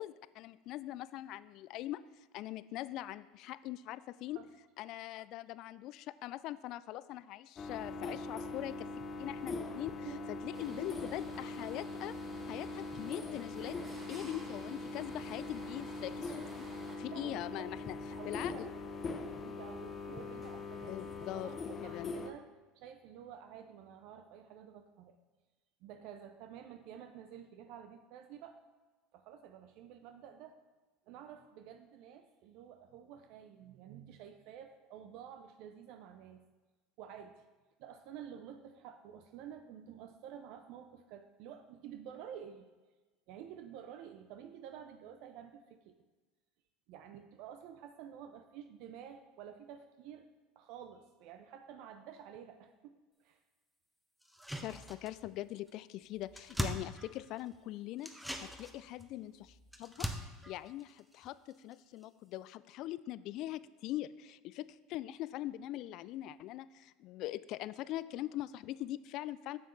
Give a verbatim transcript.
أنا متنازلة مثلًا عن القايمة، أنا متنازلة عن حقي مش عارفة فين، أنا ده ده ما عندوش شقة مثلًا، فأنا خلاص أنا هاعيش في عيش عصفورة يكفّينا إحنا الاتنين، فتلاقي البنت بادئة حياتها حياتها بكمية تنازلات، إيه يا بنتي هو أنتِ كاسبة حياتِك دي في في في إيه؟ ما ما إحنا بالعقل. أنت أو بتقول أنت أو حاجة زي كده، بالضبط هو أنت كده. كده شايف اللي هو عادي ما أنا هاعرف أي حاجة أضغط عليَّ، ده كذا، تمام ما أنتِ ياما اتنازلتِ، جات على دي تتنازلي بقى، فخلاص يبقى ماشيين بالمبدأ ده. أنا أعرف بجد ناس اللي هو هو خاين، يعني أنتِ شايفاه في أوضاع مش لذيذة مع ناس وعادي، لأ أصل أنا اللي غلطت في حقه، أصل أنا كنت مقصّرة معاه في موقف كذا، اللي هو أنتِ بتبرّري إيه؟ يعني أنتِ بتبرّري إيه؟ طب أنتِ ده بعد الجواز هيهبِّب فيكِ إيه؟ يعني بتبقى أصلًا حاسة إن هو ما فيش دماغ ولا في تفكير خالص، يعني حتى ما عدّاش عليها. كارثة، كارثة بجد اللي بتحكي فيه ده، يعني أفتكر فعلًا كلنا هتلاقي حد من صحابها يا عيني ح اتحطت في نفس الموقف ده، وح بتحاولي تنبهيها كتير، الفكرة إن إحنا فعلًا بنعمل اللي علينا، يعني أنا ب اتك أنا فاكرة اتكلمت مع صاحبتي دي فعلًا، فعلًا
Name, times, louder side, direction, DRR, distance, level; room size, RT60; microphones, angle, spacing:
voice 1, 0.0-2.0 2.3-4.4 4.8-8.9 9.2-12.1 12.5-13.8 14.1-16.4 17.0-18.0 18.3-18.7 20.9-21.5 21.8-22.1 54.6-58.1 58.4-60.1 60.5-69.6, left 14 dB, 55° left, 16 dB, 0.3 m, -42 dB
sound 1, 7.6-22.3, left 3 dB, 35° left, 0.7 m, -42 dB
voice 2, 10.0-11.0 17.0-22.5 22.8-25.2 25.8-28.6 29.1-30.6 31.1-36.4 37.0-37.4 37.8-42.7 43.3-46.0 46.9-50.3 50.6-53.4, right 9 dB, 65° right, 8 dB, 0.5 m, -51 dB
sound 2, 10.5-17.0, right 1 dB, 25° right, 1.9 m, -54 dB
sound 3, 54.2-55.4 55.7-55.8 56.0-57.6 58.0-61.7 62.0-62.1, equal, ahead, 0.8 m, -42 dB
9.0 x 7.0 x 3.2 m, 1.3 s
hypercardioid pair, 80°, 0 cm